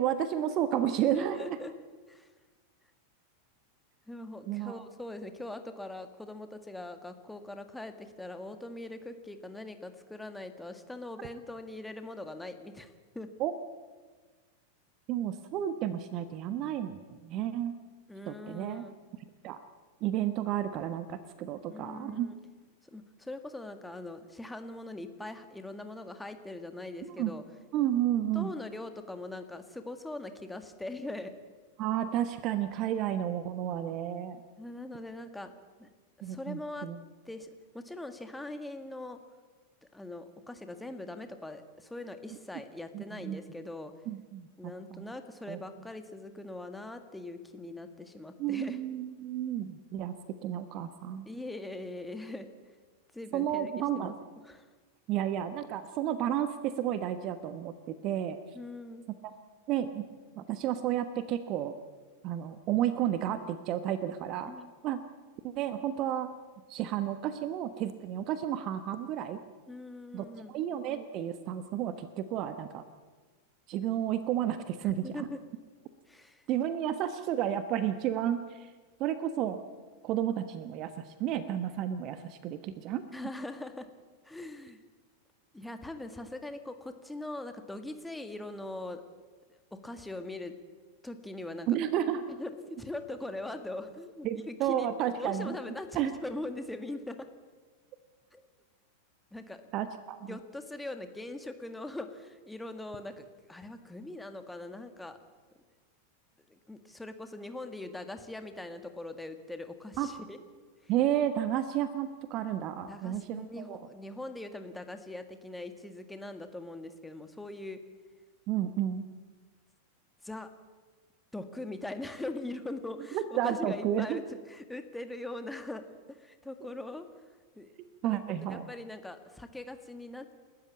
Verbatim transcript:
私もそうかもしれない。でも今日そうですね、今日後から子供たちが学校から帰ってきたらオートミールクッキーか何か作らないと明日のお弁当に入れるものがないみたいな。お、でもそうでもしないとやんないもんね。う人ってね。なんんかイベントがあるからなんか作ろうとうか。んそそれこそなんかあの市販のものにいっぱいいろんなものが入ってるじゃないですけど、うんうんうんうん。糖の量とかもなんかすごそうな気がして、ああ、確かに海外のものはね。なのでなんかうんそれもあうんうん。ってもちろん市販品の、あのお菓子が全部ダメとかそういうのは一切やっうんてないんですけど、うんうんうん。なんとなくそればっかり続くのはなっていう気になってしまっうて。ん。いや、素敵なお母さん。いえいえいえ、ずいぶそん手抜の、きしてますよ。なんだ、いやいや、なんかそのバランスってすごい大事だと思ってて、うん、そんな、ね、私はそうやって結構、あの、思い込んでガーっていっちゃうタイプだから、まあ、ね、本当は市販のお菓子も手作りのお菓子も半々ぐらい、うどっちもん。いいよねっていうスタンスの方が結局はなんか自分を追い込まなくて済むじゃん。自分に優しくがやっぱり一番、それこそ子供たちにも優しくね、旦那さんにも優しくできるじゃん。いや、多分さすがにこう、こっちのなんかどぎつい色のお菓子を見るときにはなんかちょっとこれはという気えっと、にどうしても多確かに。分なっちゃうと思うんですよ、みんな。なんか確かぎょっとするような原色の色のなんかあれはグミなのかな、なんかそれこそ日本でいう駄菓子屋みたいなところで売ってるお菓子。あ、へえ、駄菓子屋さんとかあるんだ。駄菓子面白日本、そ日本でいう多分駄菓子屋的な位置づけなんだと思うんですけども、そういうう。うんうん。ザ毒みたいな色のお菓子がいっぱい売っ残売ってるようなところ、はいやっぱりはなんか避けがちになっ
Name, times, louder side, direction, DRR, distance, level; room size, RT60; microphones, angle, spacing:
voice 1, 0.0-1.4 4.5-4.8 13.4-13.5 15.1-17.7 18.3-18.9 19.4-19.6 20.0-22.3 27.0-27.3 27.7-28.5 31.8-34.4 36.2-37.0 42.9-43.4 44.1-44.5 44.9-45.0 45.5-45.6 48.4-51.3 53.3-54.1 55.1-58.4 59.2-59.3 59.7-60.1 60.4-61.7 62.2-64.5 64.8-65.0 65.4-66.3 66.7-69.4 70.1-72.8 73.7-75.3 76.5-78.7 79.0-79.6 80.0-83.0 91.7-92.2 94.2-95.6 95.9-96.1 99.7-100.4 110.0-110.1 110.9-113.8 118.5-119.1 123.1-124.2 128.0-128.7, right 11 dB, 40° right, 11 dB, 1.2 m, -32 dB
voice 2, 1.1-1.7 2.1-2.3 4.1-13.3 18.1-18.9 21.7-22.4 22.9-27.4 28.3-31.3 34.6-35.5 35.8-35.9 36.2-36.9 37.3-39.2 39.9-43.9 44.6-48.8 51.3-52.5 53.1-54.1 54.4-54.7 58.5-59.1 64.5-64.7 69.7-70.5 74.8-75.4 76.1-76.5 83.1-83.9 84.2-84.8 85.5-89.0 89.7-90.5 91.0-91.8 92.3-94.9 95.2-97.3 98.3-98.5 99.3-99.6 100.3-105.2 106.5-110.4 110.8-110.9 112.9-117.8 120.2-120.5 121.3-127.1 127.6-127.7 128.0-128.2 128.5-130.3, left 2 dB, 5° left, 8 dB, 1.8 m, -41 dB
29.0 x 13.0 x 8.5 m, 1.4 s
figure-of-eight pair, 90°, 0 cm